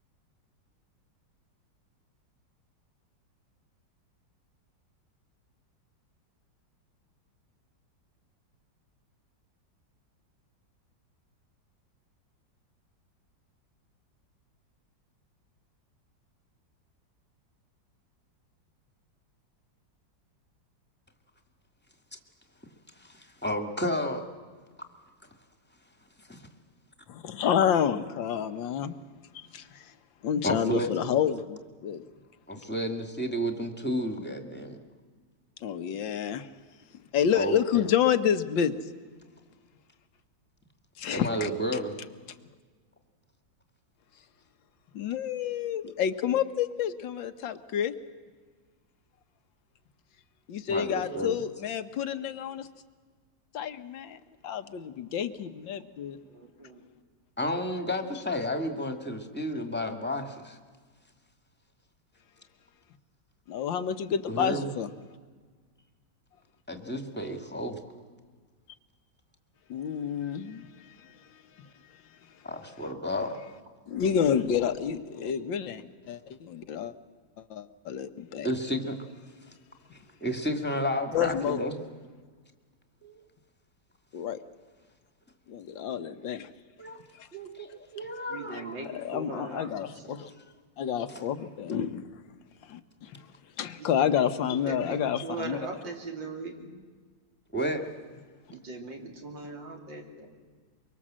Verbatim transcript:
Oh, Cub. Oh, Cub, man. I'm trying to look for the hole. I'm flooding the city with them tools, goddamn. Oh, yeah. Hey, look, oh, look who joined this bitch. My little brother. Mm, hey, come up this bitch. Come at the top, Chris. You said my you got tools. Man, put a nigga on the site, man. I'll be gatekeeping that bitch. I don't got to say. I be going to the studio by the boxes. No, how much you get the boxes for? I just paid four. Mm. I swear to God. You gonna get out? You it really ain't. You gonna get out? Uh, I'll let you back. It's six. It's six hundred dollars. Right. You gonna get all that back? Uh, I'm, I got a four. I got a four. Cause I gotta find me. I gotta find me. What? You just make it two hundred dollars.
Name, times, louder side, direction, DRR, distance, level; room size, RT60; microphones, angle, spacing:
voice 1, 23.0-24.2 26.3-26.4 30.4-30.9 32.5-34.8 37.3-37.9 41.1-42.0 50.7-51.4 57.4-60.6 64.3-64.7 66.7-67.8 72.4-73.4 78.4-79.0 80.2-81.8 83.0-83.2 86.8-87.0 87.3-88.7 91.1-91.2 97.5-97.9, equal, 5° left, 6 dB, 1.9 m, -31 dB
voice 2, 27.1-29.0 29.3-29.9 30.2-32.0 35.6-36.5 37.1-38.7 41.0-41.5 44.9-48.0 50.5-52.7 53.5-54.2 54.4-56.2 63.5-64.9 69.7-71.1 73.9-76.9 77.4-78.5 81.1-81.6 84.1-84.4 85.5-86.5 87.2-87.3 88.9-90.3 90.8-92.0 92.7-93.2 93.6-95.6, left 8 dB, 90° left, 10 dB, 1.8 m, -29 dB
voice 3, 56.2-56.8 88.3-90.2 93.8-96.7 98.5-100.3, right 3 dB, 85° right, 2 dB, 3.7 m, -40 dB
24.0 x 24.0 x 7.5 m, 1.5 s
omnidirectional pair, 2.0 m